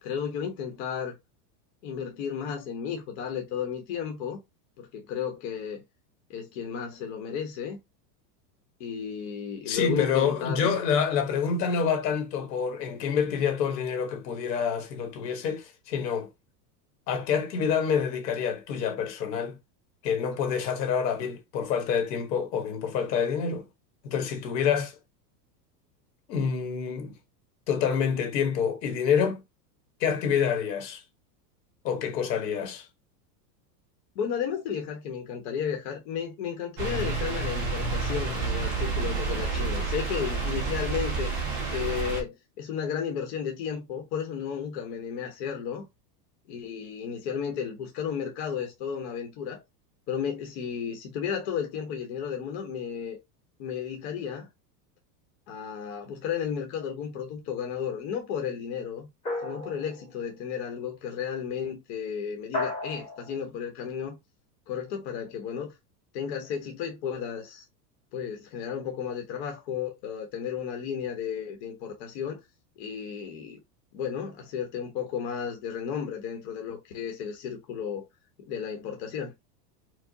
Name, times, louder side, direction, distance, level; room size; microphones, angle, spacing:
voice 1, 0.0-1.1 1.8-4.4 4.8-5.8 6.3-7.8 8.8-10.7 34.1-41.3 41.7-45.9 46.5-49.6 50.1-53.2 53.6-54.5 55.5-59.1 59.4-64.2 64.7-65.7 66.1-67.7 68.1-72.4 72.8-73.6 73.9-78.0 78.4-79.3, left 7 dB, 40° left, 0.9 m, -33 dB
voice 2, 9.7-16.3 17.1-19.6 20.0-23.7 24.0-25.0 26.3-27.1 27.7-29.4 30.0-31.0 31.8-32.9, left 7 dB, 80° left, 1.4 m, -27 dB
sound 1, 36.8-42.2, right 4 dB, 15° right, 0.4 m, -29 dB
sound 2, 59.2-60.3 62.5-63.4, left 2 dB, 10° left, 1.1 m, -33 dB
4.6 x 2.1 x 2.8 m
supercardioid pair, 170°, 49 cm